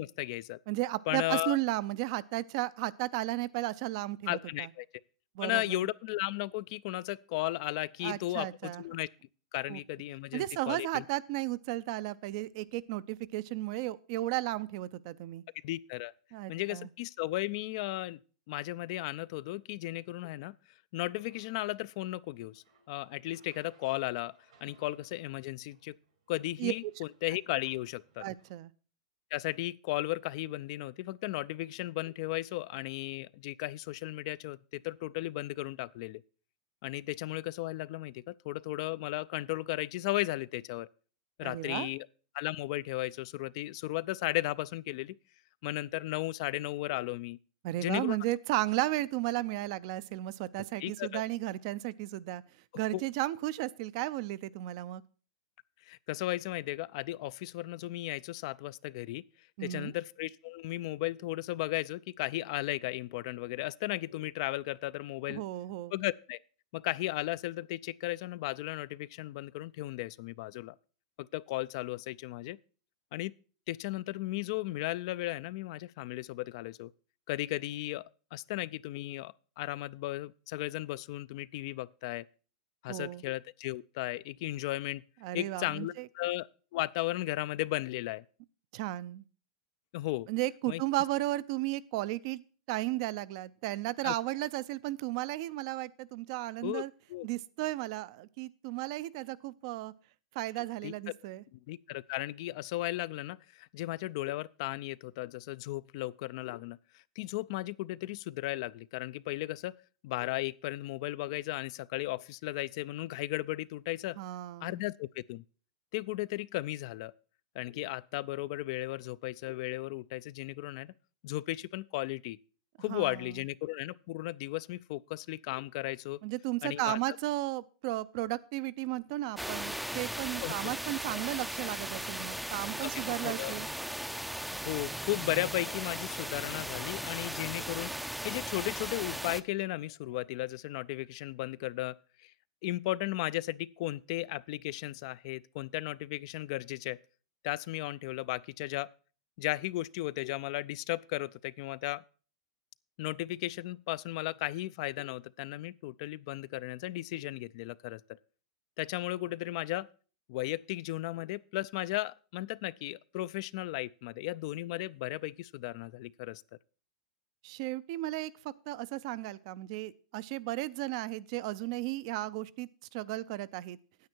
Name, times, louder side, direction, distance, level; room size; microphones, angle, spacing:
voice 1, 0.0-0.6 1.1-1.6 4.3-4.9 5.4-9.1 9.5-11.1 15.6-16.1 16.5-18.2 18.5-20.5 20.9-24.4 24.6-26.0 26.3-28.3 29.3-36.2 36.8-40.9 41.4-42.1 42.3-45.2 45.6-47.4 47.8-48.2 50.8-51.2 52.9-53.0 55.9-59.2 59.6-65.4 65.9-66.4 66.7-70.7 71.2-72.6 73.1-73.3 73.7-76.9 77.3-82.3 82.8-85.0 85.3-88.2 89.9-90.3 90.7-90.8 94.0-94.1 96.6-96.8 97.1-97.3 100.8-101.1 101.5-109.7 110.0-114.2 114.6-115.4 115.9-117.1 117.6-120.9 121.2-122.4 122.8-126.2 126.6-127.0 130.4-130.7 132.8-132.9 133.2-133.5 134.6-142.0 142.2-142.3 142.6-147.0 147.4-148.9 149.4-152.0 153.0-158.0 158.8-159.9 160.3-166.4, left 17 dB, 60° left, 0.4 m, -35 dB
voice 2, 0.7-4.7 5.4-5.8 8.0-8.8 9.7-9.8 10.3-15.4 16.3-16.9 26.6-26.7 28.2-28.7 41.4-41.9 47.6-52.4 52.7-55.0 59.6-59.9 65.3-65.9 82.9-83.2 85.2-86.1 88.7-89.2 90.3-92.4 92.7-96.9 97.2-99.9 100.3-101.4 114.2-114.8 122.9-123.2 126.2-133.7 167.4-168.3 168.7-173.8, right 17 dB, 60° right, 0.5 m, -34 dB
sound 1, 21.1-28.5, right 4 dB, 85° right, 4.8 m, -65 dB
sound 2, 129.4-139.4, equal, ahead, 0.5 m, -37 dB
9.5 x 8.7 x 4.5 m
hypercardioid pair, 120°, 3 cm